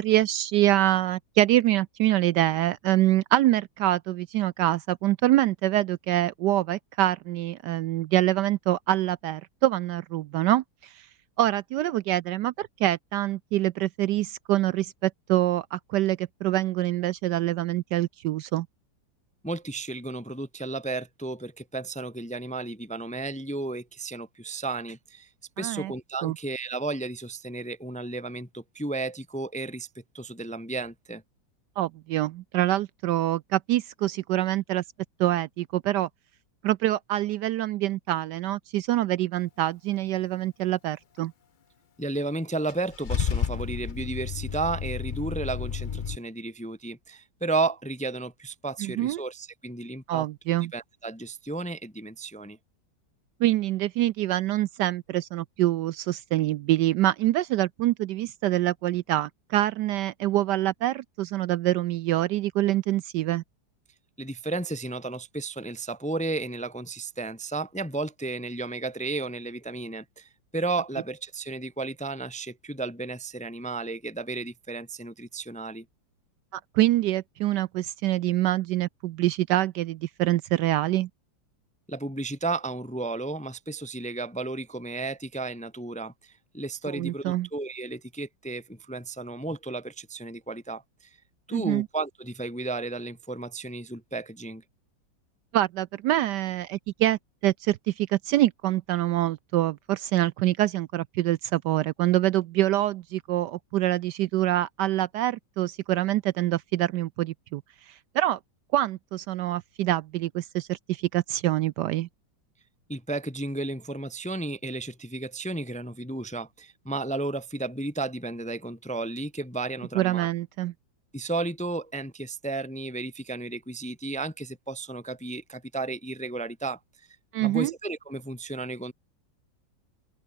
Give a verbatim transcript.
riesci a chiarirmi un attimino le idee, ehm, al mercato vicino casa puntualmente vedo che uova e carni, ehm, di allevamento all'aperto vanno a ruba, no, ora ti volevo chiedere, ma perché tanti le preferiscono rispetto a quelle che provengono invece da allevamenti al chiuso? Molti scelgono prodotti all'aperto perché pensano che gli animali vivano meglio e che siano più sani. Spesso Ah, conta ecco. anche la voglia di sostenere un allevamento più etico e rispettoso dell'ambiente. Ovvio. Tra l'altro capisco sicuramente l'aspetto etico, però proprio a livello ambientale, no, ci sono veri vantaggi negli allevamenti all'aperto? Gli allevamenti all'aperto possono favorire biodiversità e ridurre la concentrazione di rifiuti, però richiedono più spazio e Mh-mh. risorse, quindi l'impatto Ovvio. dipende da gestione e dimensioni. Quindi in definitiva non sempre sono più sostenibili, ma invece dal punto di vista della qualità, carne e uova all'aperto sono davvero migliori di quelle intensive? Le differenze si notano spesso nel sapore e nella consistenza e a volte negli omega tre o nelle vitamine, però la Capi percezione di qualità nasce più dal benessere animale che da vere differenze nutrizionali. Ma quindi è più una questione di immagine e pubblicità che di differenze reali? La pubblicità ha un ruolo, ma spesso si lega a valori come etica e natura. Le storie di Punto. produttori e le etichette f- influenzano molto la percezione di qualità. Tu Mh-mh. quanto ti fai guidare dalle informazioni sul packaging? Guarda, per me etichette e certificazioni contano molto, forse in alcuni casi ancora più del sapore. Quando vedo biologico oppure la dicitura all'aperto, sicuramente tendo a fidarmi un po' di più. Però quanto sono affidabili queste certificazioni poi? Il packaging, le informazioni e le certificazioni creano fiducia, ma la loro affidabilità dipende dai controlli che variano tra marchi. Sicuramente. Di solito enti esterni verificano i requisiti anche se possono capi- capitare irregolarità. Ma vuoi Mhm. sapere come funzionano i controlli?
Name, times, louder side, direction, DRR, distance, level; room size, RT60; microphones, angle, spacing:
voice 1, 0.0-11.0 11.4-18.7 25.6-25.9 26.2-26.3 31.8-34.8 35.2-36.1 36.6-41.3 48.8-49.2 50.1-50.7 53.4-63.4 76.5-81.1 86.9-87.5 91.5-91.9 95.5-107.6 108.1-108.4 108.7-112.1 119.9-120.7 127.3-127.7, right 14 dB, 75° right, 1.1 m, -25 dB
voice 2, 19.4-25.3 25.6-29.9 30.1-31.2 42.0-50.3 50.7-52.6 64.2-75.8 81.9-91.1 91.5-94.6 112.9-120.3 121.1-126.8 127.4-128.9, right 3 dB, 5° left, 0.7 m, -33 dB
Car / Engine starting / Idling, 42.7-46.2, left 7 dB, 70° left, 0.4 m, -31 dB
open air
omnidirectional pair, 2.1 m